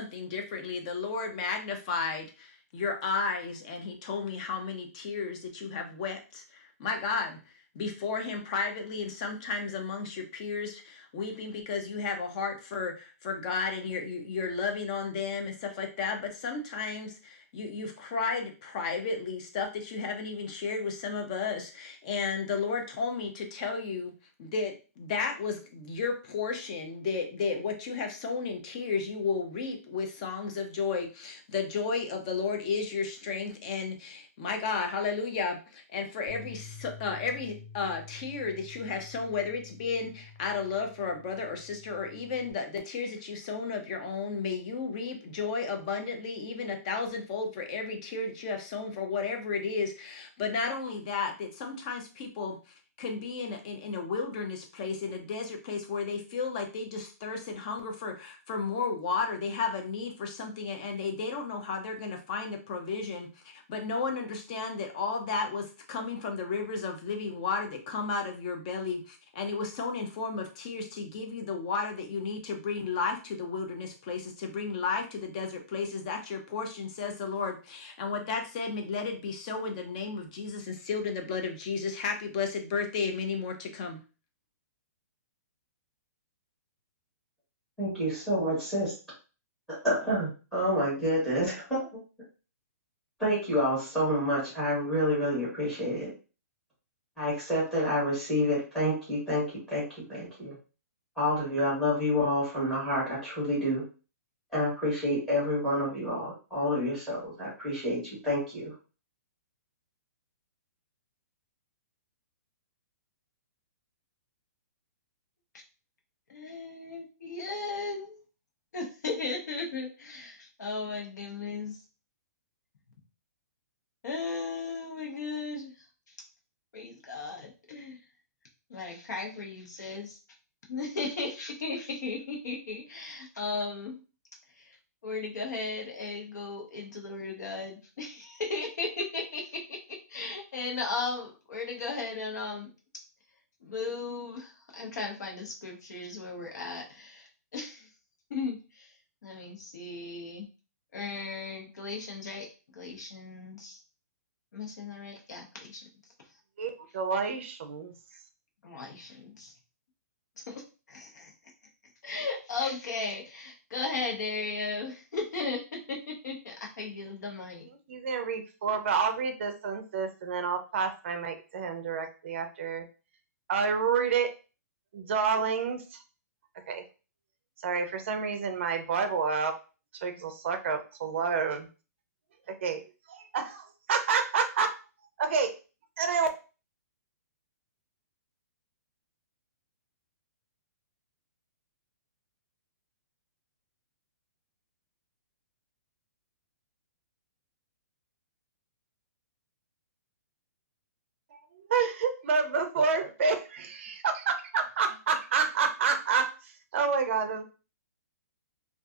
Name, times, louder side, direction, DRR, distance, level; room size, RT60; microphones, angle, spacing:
voice 1, 0.0-7.4 7.7-24.1 24.4-84.0, left 5 dB, 25° left, 4 dB, 0.4 m, -33 dB
Bass guitar, 36.3-42.5, left 5 dB, 65° left, 1.3 m, -49 dB
voice 2, 87.8-88.9 89.8-91.9 93.2-96.1 97.2-100.6 101.2-103.8 104.5-108.7, equal, 5° left, -7 dB, 1.2 m, -28 dB
voice 3, 116.3-118.2 118.7-121.8 124.0-125.9 126.7-128.0 128.7-130.2 130.7-134.0 134.6-134.8 135.0-142.7 143.6-147.9 148.3-148.9 149.2-150.5 150.9-152.5 152.7-153.8 154.5-155.8 158.6-159.5 160.5-160.6 160.9-161.3 162.0-167.7, left 4 dB, 85° left, 0 dB, 0.9 m, -36 dB
voice 4, 156.6-157.9 167.9-172.9 173.5-174.3 174.9-176.0 176.7-176.8 177.6-179.5 180.0-181.7 182.5-182.8 183.1-184.8 185.2-185.5 186.0-186.3 201.3-201.4 201.7-207.4, right 5 dB, 45° right, 7 dB, 0.5 m, -29 dB
2.6 x 2.3 x 2.3 m, 0.33 s
hypercardioid pair, 170°, 9 cm